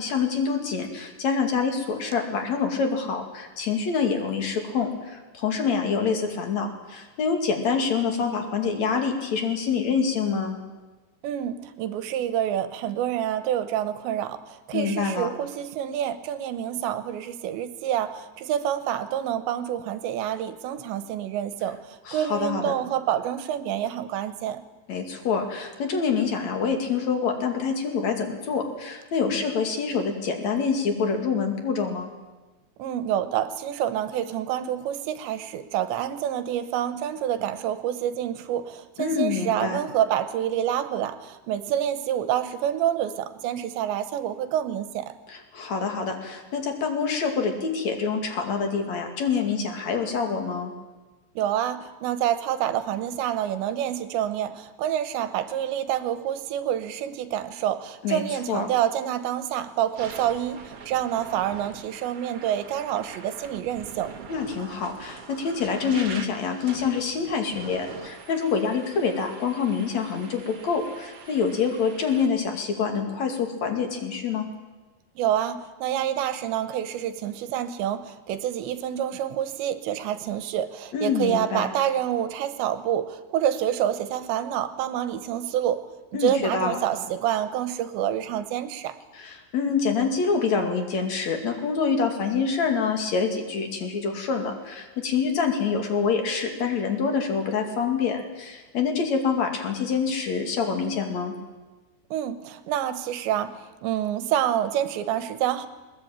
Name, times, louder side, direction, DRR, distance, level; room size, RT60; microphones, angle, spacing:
voice 1, 0.0-10.6 14.7-15.3 22.0-22.8 24.9-32.1 39.0-39.8 45.3-50.7 58.0-58.7 64.3-74.5 80.9-81.7 86.1-86.8 89.1-101.3, left 5 dB, 45° left, 4 dB, 3.2 m, -26 dB
voice 2, 11.2-24.6 32.8-45.1 51.4-64.1 75.2-85.8 86.2-88.9 102.1-105.7, right 10 dB, 80° right, 11 dB, 3.3 m, -27 dB
sound 1, 59.1-59.3 59.8-72.3, right 6 dB, 50° right, 1.9 m, -43 dB
22.0 x 20.5 x 8.9 m, 1.2 s
omnidirectional pair, 5.2 m